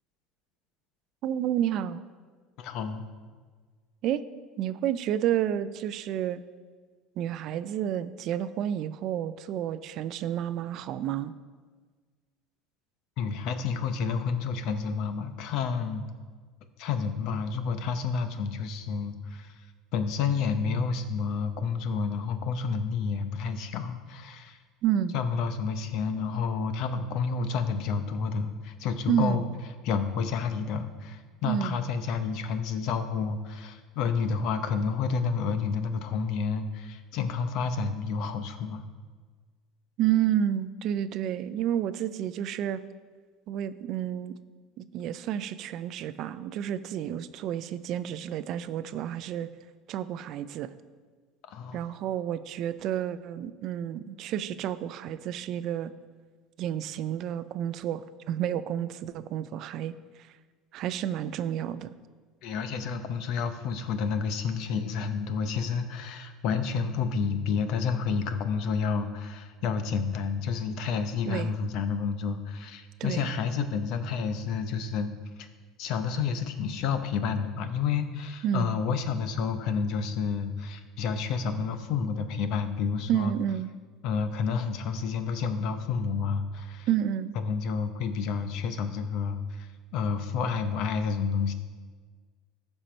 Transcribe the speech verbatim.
Hello，Hello，你好。你好。诶，你会觉得就是女孩子结了婚以后做全职妈妈好吗？女孩子以后结了婚做全职妈妈，看看人吧。如果她是那种就是本身也没有什么工作，然后工作能力也不太强，嗯赚不到什么钱，然后她老公又赚的比较多的，就足够嗯养活家里的，那她嗯在家里全职照顾儿女的话，可能会对那个儿女的那个童年健康发展有好处嘛。嗯，对对对，因为我自己就是我也嗯也算是全职吧，就是自己有做一些兼职之类，但是我主要还是照顾孩子。然哦。后我觉得，嗯，确实照顾孩子是一个隐形的工作，就没有工资的工作，还还是蛮重要的。对，而且这个工作要付出的那个心血也是很多，其实完全不比别的任何一个工作要要简单，就是它也是一个很对复杂的工作，而且对，孩子本身他也是就是小的时候也是挺需要陪伴的吧，因为嗯呃我小的时候可能就是比较缺少那个父母的陪伴，比如说嗯嗯呃可能很长时间都见不到父母啊，嗯嗯，可能就会比较缺少这个呃父爱母爱这种东西。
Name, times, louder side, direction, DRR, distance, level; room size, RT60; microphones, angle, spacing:
voice 1, 1.2-2.0 4.0-4.2 4.6-6.4 7.2-11.3 24.8-25.1 29.1-29.4 31.4-31.8 40.0-42.8 43.5-44.4 44.8-49.5 49.9-50.7 51.7-55.9 56.6-60.3 60.7-62.0 71.3-71.5 73.0-73.3 78.4-78.7 83.1-83.7 86.9-87.3, right 10 dB, 50° right, 14 dB, 0.4 m, -30 dB
voice 2, 2.6-3.0 13.2-16.1 16.8-19.5 19.9-24.6 25.1-29.4 29.8-38.8 51.5-51.8 62.4-75.1 75.4-75.5 75.8-83.3 84.0-86.9 87.4-91.5, left 5 dB, 60° left, 9 dB, 0.8 m, -30 dB
14.0 x 5.5 x 4.4 m, 1.5 s
cardioid pair, 140°, 0 cm